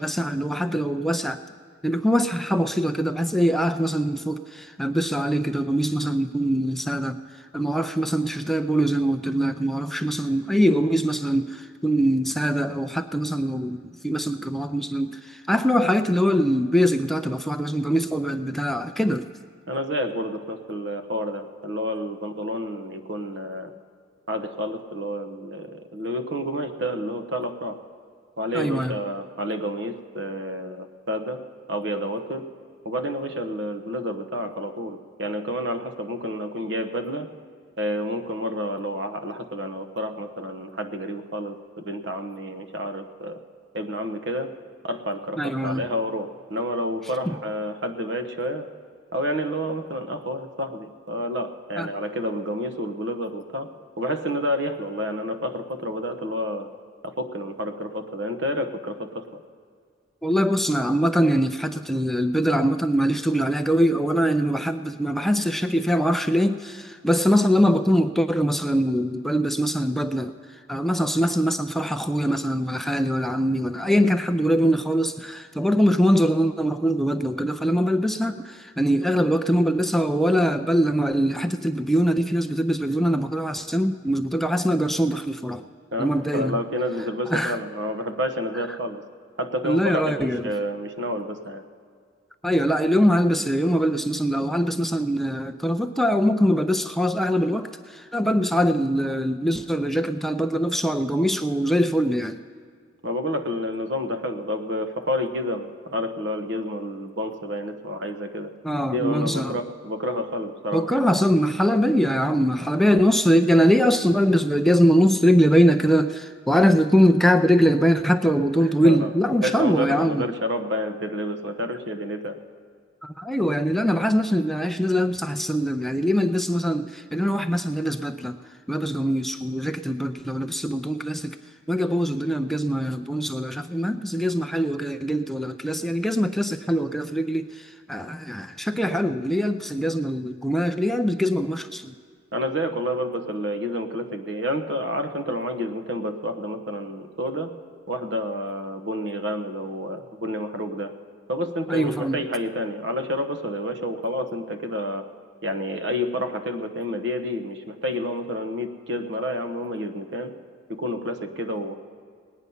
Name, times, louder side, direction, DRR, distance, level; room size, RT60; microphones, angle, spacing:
voice 1, 0.0-1.4 1.8-19.3 28.5-29.0 45.4-45.9 47.3-47.4 51.8-51.9 60.2-85.6 86.0-86.6 87.3-87.6 89.6-90.5 92.4-102.4 108.6-109.6 110.7-120.2 123.0-128.4 128.7-131.4 131.7-141.9 151.7-152.2, equal, ahead, 7 dB, 0.4 m, -22 dB
voice 2, 19.7-23.7 24.3-27.8 28.4-31.4 31.7-32.5 32.8-37.3 37.8-41.6 41.8-43.4 43.7-44.5 44.8-48.7 49.1-53.7 54.0-56.7 57.0-59.4 85.9-89.0 89.4-91.6 103.0-108.5 108.9-111.2 118.6-119.1 119.4-122.4 142.3-147.5 147.9-150.9 151.3-155.1 155.4-160.3 160.7-161.7, equal, 70° right, 7 dB, 1.1 m, -29 dB
19.5 x 9.4 x 5.6 m, 2.1 s
head